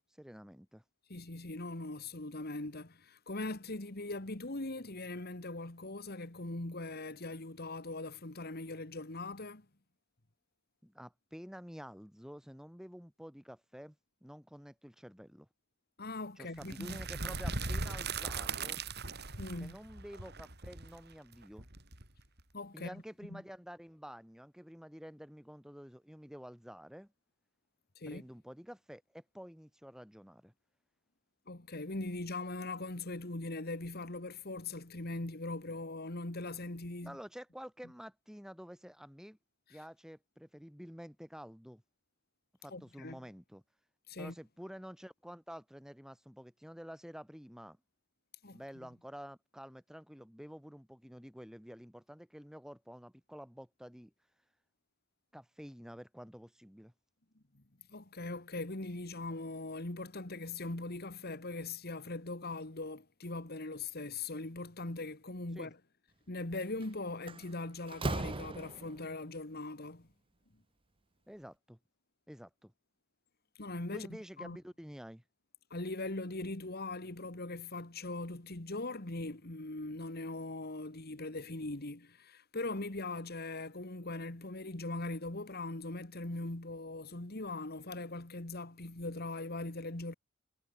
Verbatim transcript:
serenamente. Sì, sì, sì, no, no, assolutamente. Come altri tipi di abitudini, ti viene in mente qualcosa che comunque ti ha aiutato ad affrontare meglio le giornate? Appena mi alzo, se non bevo un po' di caffè, non connetto il cervello. Ah, C'è ok. questa abitudine che proprio appena alzato, se Mm, non bevo caffè non mi avvio. ok. Quindi anche prima di andare in bagno, anche prima di rendermi conto dove sono, io mi devo alzare, Sì. prendo un po' di caffè e poi inizio a ragionare. Ok, quindi diciamo è una consuetudine, devi farlo per forza, altrimenti proprio non te la senti di... Allora, c'è qualche mattina dove se... a me piace preferibilmente caldo, fatto Ok, sul momento. Però sì, seppure non c'è quant'altro e ne è rimasto un pochettino della sera prima, ok. bello, ancora calmo e tranquillo, bevo pure un pochino di quello e via. L'importante è che il mio corpo ha una piccola botta di caffeina per quanto possibile. Ok, ok, quindi diciamo l'importante è che sia un po' di caffè, poi che sia freddo o caldo, ti va bene lo stesso. L'importante è che Sì, comunque ne bevi un po' e ti dà già la carica per affrontare la giornata. esatto, esatto. No, no, Tu invece invece che abitudini hai? a livello di rituali proprio che faccio tutti i giorni, mh, non ne ho di predefiniti, però mi piace comunque nel pomeriggio, magari dopo pranzo, mettermi un po' sul divano, fare qualche zapping tra i vari telegiornali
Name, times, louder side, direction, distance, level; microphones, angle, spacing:
voice 1, 0.2-0.8 10.8-14.0 14.2-15.5 16.4-18.8 19.6-21.7 22.7-27.1 28.1-30.5 37.0-39.4 39.7-41.8 42.6-43.6 44.2-47.8 48.5-54.1 55.3-56.9 65.6-65.7 71.3-71.8 72.3-72.7 73.9-75.2, equal, 5° right, 5.4 m, -50 dB
voice 2, 1.1-9.7 16.0-17.0 19.4-19.8 22.5-23.0 23.3-23.4 28.0-28.2 31.5-37.2 39.7-39.8 42.7-43.2 44.1-44.3 48.4-48.6 57.9-65.8 66.3-70.1 73.6-74.1 74.4-74.6 75.7-90.1, left 2 dB, 50° left, 2.1 m, -40 dB
sound 1, 16.6-22.4, right 4 dB, 55° right, 6.8 m, -39 dB
Slam, 66.6-66.9 67.3-69.1, right 2 dB, 25° right, 0.7 m, -38 dB
head